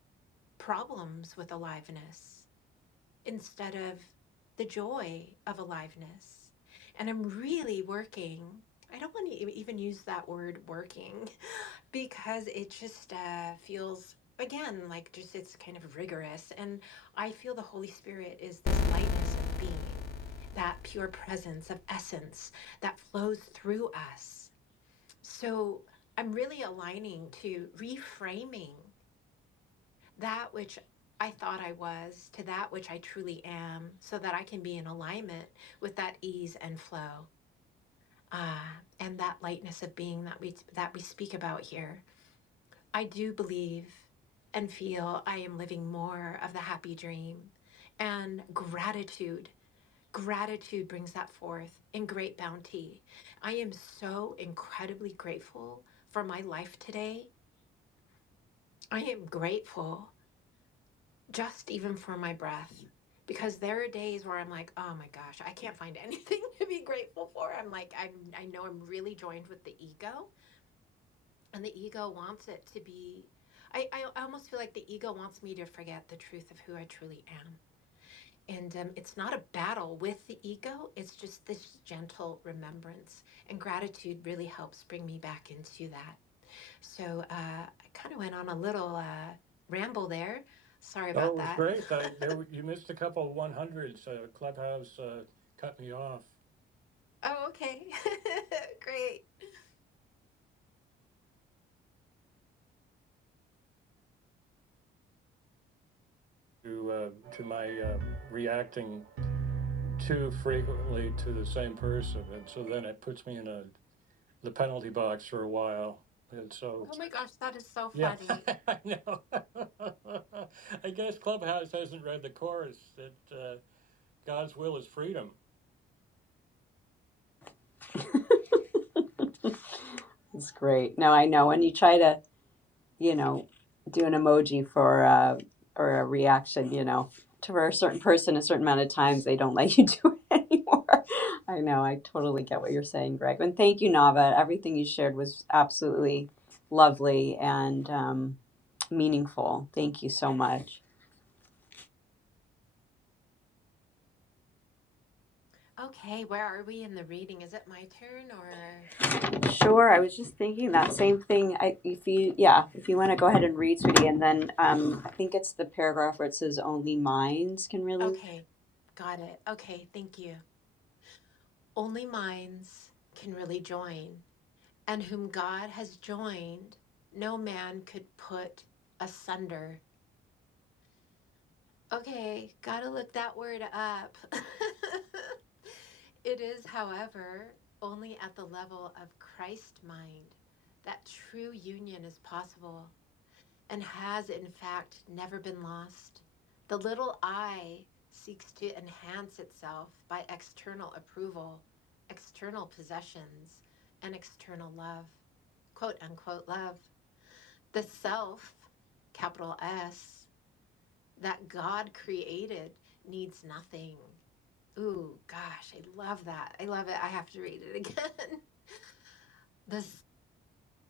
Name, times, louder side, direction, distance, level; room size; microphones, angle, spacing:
voice 1, 0.6-2.4 3.2-4.1 4.6-8.6 8.9-14.1 14.4-20.1 20.5-24.5 25.2-25.9 26.2-28.8 30.2-30.8 31.2-37.3 38.3-42.3 42.7-44.1 44.5-49.5 50.1-57.3 58.9-60.1 61.3-62.9 63.3-70.6 71.5-73.3 73.5-77.6 78.0-86.2 86.4-89.4 89.7-92.1 97.2-99.7 116.8-118.4 155.8-158.9 168.0-168.4 169.0-170.4 171.0-171.2 171.8-174.2 174.9-176.7 177.1-178.7 179.0-179.8 181.9-187.6 187.8-190.3 190.8-192.9 193.3-193.4 193.7-196.1 196.7-197.8 198.1-201.6 202.1-203.6 204.0-205.1 205.8-206.8 207.2-208.5 209.1-210.2 211.2-214.2 214.8-218.4 218.7-220.0, left 9 dB, 90° left, 0.6 m, -39 dB
sound 1, 18.7-21.4, left 5 dB, 50° left, 0.6 m, -32 dB
voice 2, 91.1-95.3 95.6-96.2 106.6-109.0 109.8-113.7 114.4-116.0 116.3-116.9 117.9-123.6 124.3-125.3, right 6 dB, 40° right, 0.6 m, -36 dB
sound 2, 107.2-112.9, right 3 dB, 85° right, 0.8 m, -36 dB
voice 3, 127.8-130.1 130.3-132.2 133.0-133.4 133.9-135.4 135.8-137.0 137.4-146.3 146.7-148.3 148.9-150.8 158.5-158.6 158.9-168.1, left 2 dB, 10° left, 0.5 m, -25 dB
2.4 x 2.2 x 2.7 m
cardioid pair, 90°, 20 cm